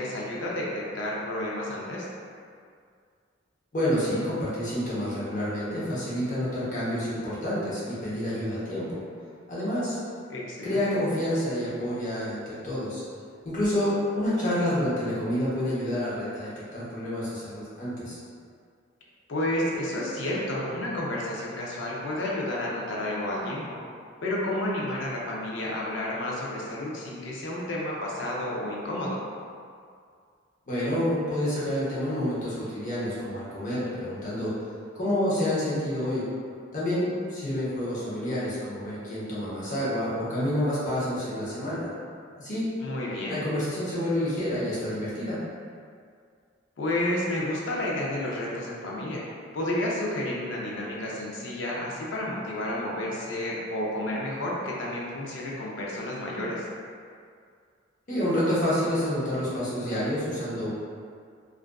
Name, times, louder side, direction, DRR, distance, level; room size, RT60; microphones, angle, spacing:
voice 1, 0.0-2.1 10.3-10.8 19.3-23.7 24.2-29.2 42.8-43.4 46.8-49.2 49.5-56.6, left 1 dB, 70° left, -4 dB, 0.5 m, -31 dB
voice 2, 3.7-9.2 9.5-10.0 10.6-13.0 13.4-18.2 30.7-34.5 34.9-36.3 36.7-41.9 42.4-42.7 43.3-45.4 58.1-60.7, left 1 dB, 45° left, -9 dB, 0.8 m, -28 dB
2.4 x 2.3 x 2.2 m, 2.2 s
head